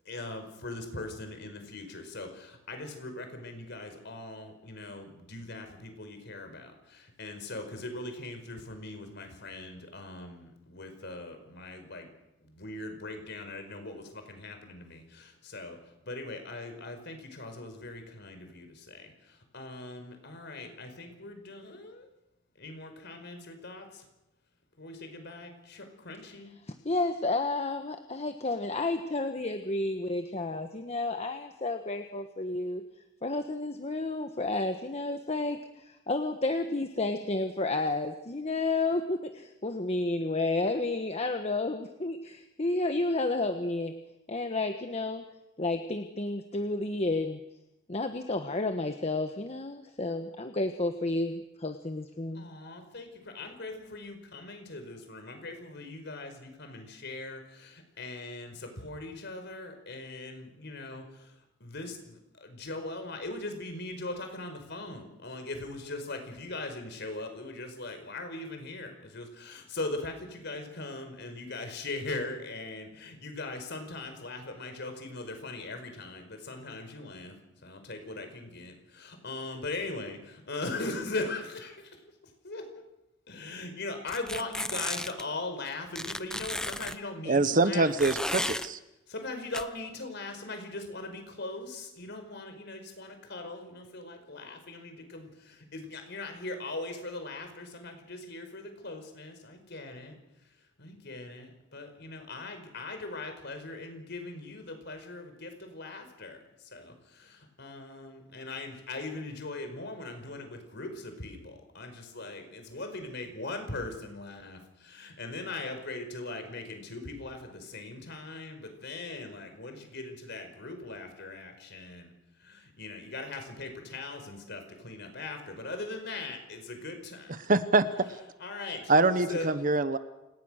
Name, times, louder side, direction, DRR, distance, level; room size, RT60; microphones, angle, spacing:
voice 1, 0.1-12.1 12.4-15.8 16.1-22.1 22.6-24.0 24.8-26.5 52.3-61.3 61.6-82.0 82.4-82.8 83.3-87.9 89.1-100.2 100.8-122.1 122.4-127.3 128.4-128.9 129.3-129.5, left 2 dB, 60° left, 6 dB, 5.2 m, -40 dB
voice 2, 26.7-32.8 33.2-43.9 44.3-45.3 45.6-47.4 47.9-52.5, left 2 dB, 35° left, 7 dB, 1.3 m, -31 dB
Cloth Rips Multiple Fast, 84.1-85.2 86.0-87.0 88.0-88.7 89.5-89.6, left 1 dB, 5° left, 0.8 m, -33 dB
voice 3, 87.3-88.8 127.5-127.9 128.9-130.0, right 3 dB, 45° right, 12 dB, 1.2 m, -24 dB
29.0 x 19.0 x 6.5 m, 0.91 s
head